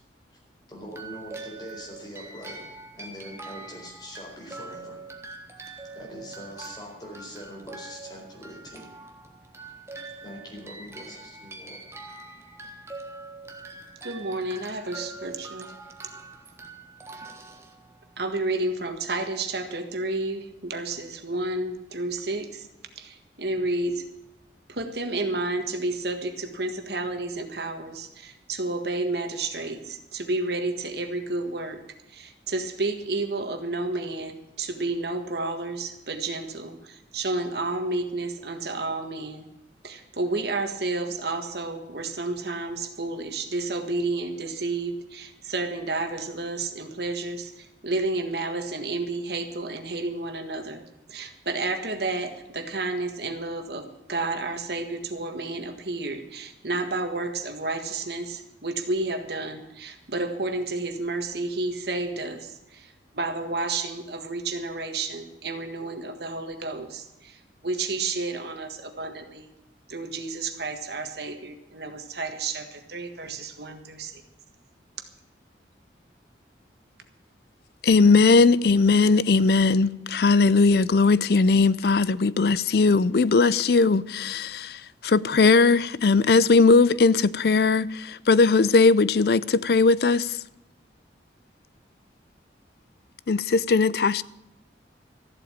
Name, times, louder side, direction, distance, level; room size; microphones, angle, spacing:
voice 1, 0.7-5.0 5.6-8.9 10.2-11.8, equal, 25° left, 4.3 m, -43 dB
sound 1, 0.9-18.3, right 3 dB, 15° right, 1.3 m, -43 dB
voice 2, 14.0-15.7 18.2-22.7 22.9-24.0 24.7-31.8 32.1-39.5 39.8-50.8 51.1-69.5 69.9-74.2, right 2 dB, 65° right, 1.6 m, -31 dB
voice 3, 77.8-90.4 93.3-94.2, left 4 dB, 60° left, 0.4 m, -19 dB
14.0 x 7.9 x 8.8 m
head